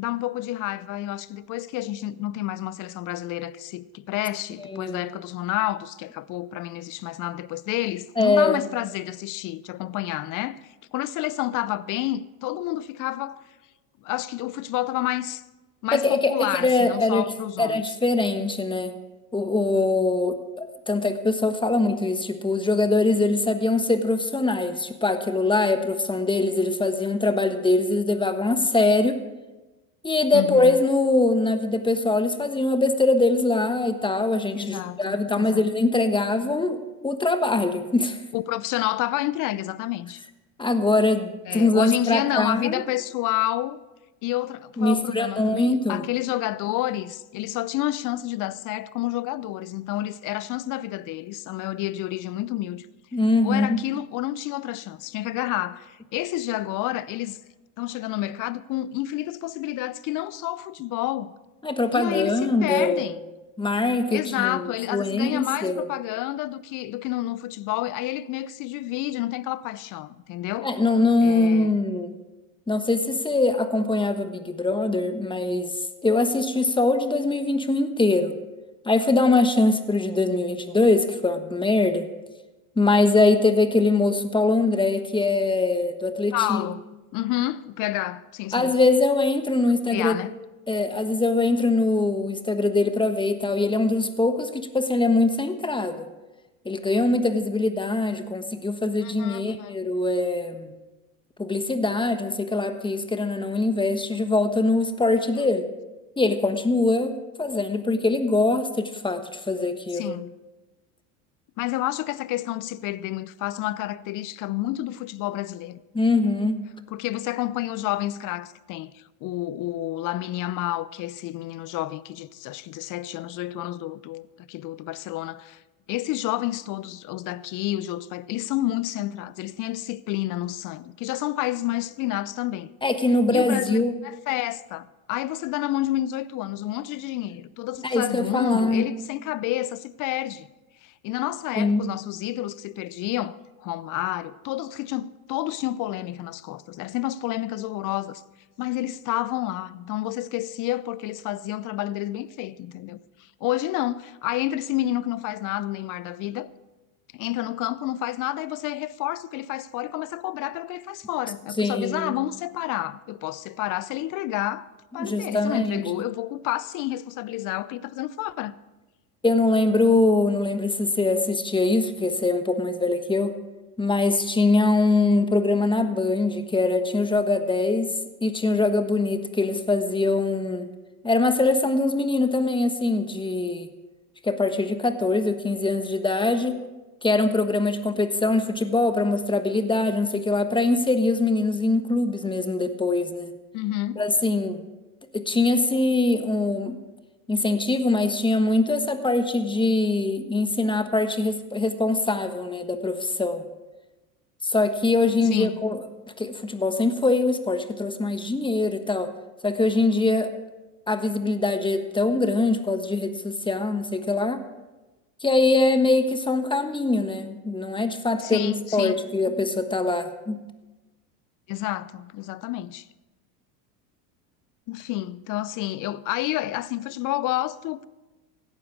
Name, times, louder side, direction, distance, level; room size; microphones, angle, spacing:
voice 1, 0.0-10.6 10.9-13.4 14.0-15.4 15.8-17.8 30.3-30.8 34.6-35.6 38.3-40.2 41.5-43.8 44.2-52.9 53.4-57.4 57.8-61.3 61.9-63.2 64.1-70.7 71.2-71.7 86.3-86.8 87.1-88.7 89.9-90.3 99.0-99.7 109.9-110.3 111.6-115.8 116.9-125.6 125.9-132.7 133.3-133.8 134.0-140.5 140.8-143.4 143.6-148.2 148.6-156.5 157.1-164.7 164.9-168.5 193.5-194.0 205.3-205.6 218.2-218.9 221.5-222.9 224.7-227.9, left 15 dB, 40° left, 0.7 m, -29 dB
voice 2, 4.7-5.1 8.2-8.7 15.9-17.3 17.6-18.9 19.3-29.2 30.0-38.2 40.6-42.8 44.8-46.1 53.1-53.8 61.6-63.1 63.6-65.9 70.6-72.1 72.7-75.7 76.0-78.3 78.8-82.1 82.8-86.6 88.5-90.2 90.7-96.1 96.6-100.7 101.4-105.7 106.2-110.2 115.9-116.7 132.8-133.9 137.8-138.8 141.6-141.9 161.6-162.1 165.0-165.8 169.2-173.3 173.8-177.9 178.2-180.7 181.0-183.7 184.2-186.6 187.0-193.3 194.0-194.6 195.1-196.8 197.3-203.4 204.4-205.8 206.2-209.1 209.4-210.3 210.9-214.4 215.2-220.4, left 2 dB, 10° left, 1.2 m, -23 dB
16.5 x 12.0 x 4.9 m
hypercardioid pair, 90°, 47 cm